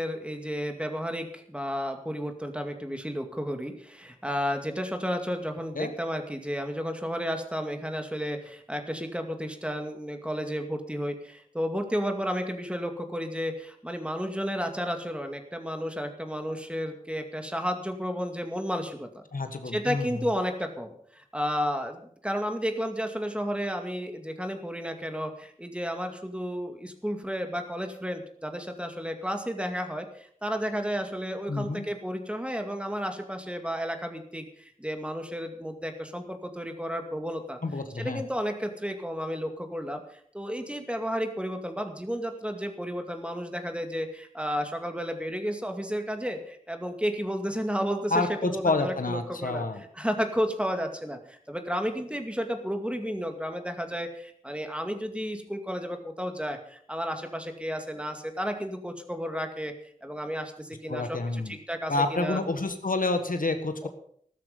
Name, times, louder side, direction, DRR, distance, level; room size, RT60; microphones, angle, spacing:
voice 1, 0.0-19.2 19.7-37.6 38.0-49.6 49.9-59.7 60.0-62.4 63.8-63.9, equal, 10° right, 5 dB, 2.2 m, -32 dB
voice 2, 19.3-20.2 31.5-31.8 37.6-38.2 48.1-49.8 60.9-61.5 61.9-63.9, left 2 dB, 80° left, 7 dB, 1.5 m, -28 dB
14.5 x 13.0 x 5.3 m, 0.63 s
wide cardioid pair, 65°, 14 cm